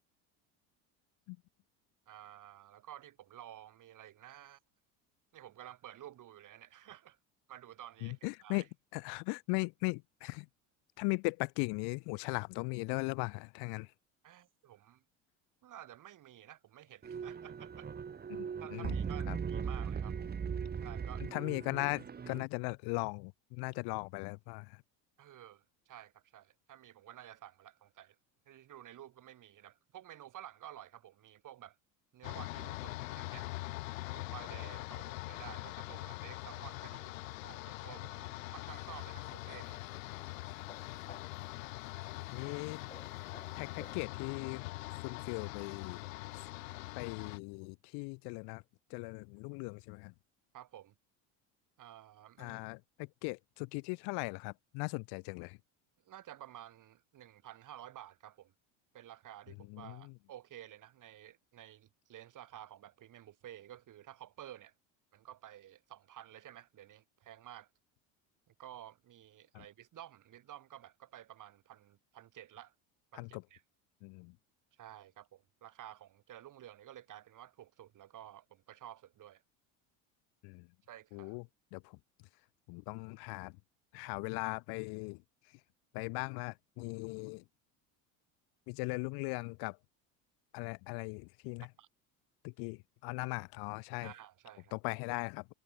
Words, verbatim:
อ่าแล้วก็ที่ผมลองมีอะไรอีกนะนี่ผมกำลังเปิดรูปดูอยู่เลยนะเนี่ยมาดูตอนนี้สุดท้าไม่ ย ไม่ไม่ถ้ามีเป็ดปักกิ่งนี้หูฉลามต้องมีด้วยหรือเปล่าฮะถ้างั้นเอ้ยผมน่าจะไม่มีนะผมไม่เห็น อื ถ้าถ้ามมีก็ครับดีมากเลยครับผมใช่ก็ถ้ามีก็น่าก็น่าจะลองน่าจะลองไปแล้วว่าเออใช่ครับใช่ถ้ามีผมก็น่าจะสั่งมาละสงสัยที่ดูในรูปก็ไม่มีแต่พวกเมนูฝรั่งก็อร่อยครับผมมีพวกแบบเนื้อวากิวอย่างเงี้ยผมว่าเลยใช้ได้สโต๊กสเต็กแซลมอนกระดิ่งผมค่อนข้างชอบเลยโอเคนี่แพ็กแพ็กเกจที่คุณฟิลไปไปที่เจริญนะเจริญรุ่งเรืองใช่ไหมครับครับผมอ่า อ่าแพ็กเกจสุทธิที่เท่าไหร่ล่ะครับน่าสนใจจังเลยน่าจะประมาณหนึ่งพันห้าร้อยบาทครับผมเป็นราคาอืที่ผมว่ามโอเคเลยนะในในเลนส์ราคาของแบบพรีเมียมบุฟเฟ่ก็คือถ้าคอปเปอร์เนี่ยมันก็ไปสองพันเลยใช่ไหมเดี๋ยวนี้แพงมากแล้วก็มีอะไรวิสดอมวิสดอมก็แบบก็ไปประมาณพันพันเจ็ดละพันพันกับเจ็ดเนี่ยอืมใช่ครับผมราคาของเจริญรุ่งเรืองเนี่ยก็เลยกลายเป็นว่าถูกสุดแล้วก็ผมก็ชอบสุดด้วยอืมใช่คโอ้รับเดี๋ยวผมผมต้องหาหาเวลาไปไปบ้างละมีมีเจริญรุ่งเรืองกับอะไรอะไรที่นะตะกี้อ๋อนามาอ๋อใช่อ่าใช่ผมครับต้องไปให้ได้ครับ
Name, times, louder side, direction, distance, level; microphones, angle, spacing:
voice 1, 2.1-4.6 5.3-7.2 7.5-8.7 14.2-15.0 15.6-17.9 18.6-20.3 20.8-21.2 25.2-28.2 28.5-31.8 32.1-33.5 34.1-37.2 37.4-39.8 50.5-50.9 51.8-52.6 56.1-58.5 58.9-64.7 65.1-67.7 68.6-72.7 73.1-73.6 74.7-79.4 80.9-81.4 91.6-91.9 94.0-94.7, right 12 dB, 50° right, 7.7 m, -52 dB
voice 2, 8.0-8.6 8.9-10.5 11.0-13.9 18.3-19.0 19.3-19.4 21.3-24.8 42.3-42.8 43.5-44.7 45.0-46.1 46.9-48.6 48.9-50.1 52.4-55.6 59.7-60.1 69.5-69.6 73.1-73.4 74.0-74.3 80.4-80.7 81.1-81.4 81.7-82.0 82.7-83.5 83.9-85.2 85.9-87.4 88.7-89.8 90.5-91.7 92.4-94.1 94.7-95.5, left 32 dB, 70° left, 2.8 m, -38 dB
sound 1, 17.0-22.4, right 6 dB, 25° right, 1.3 m, -39 dB
sound 2, 32.2-47.4, left 20 dB, 90° left, 1.0 m, -43 dB
sound 3, 38.7-44.0, left 3 dB, 15° left, 5.7 m, -58 dB
supercardioid pair, 85°, 39 cm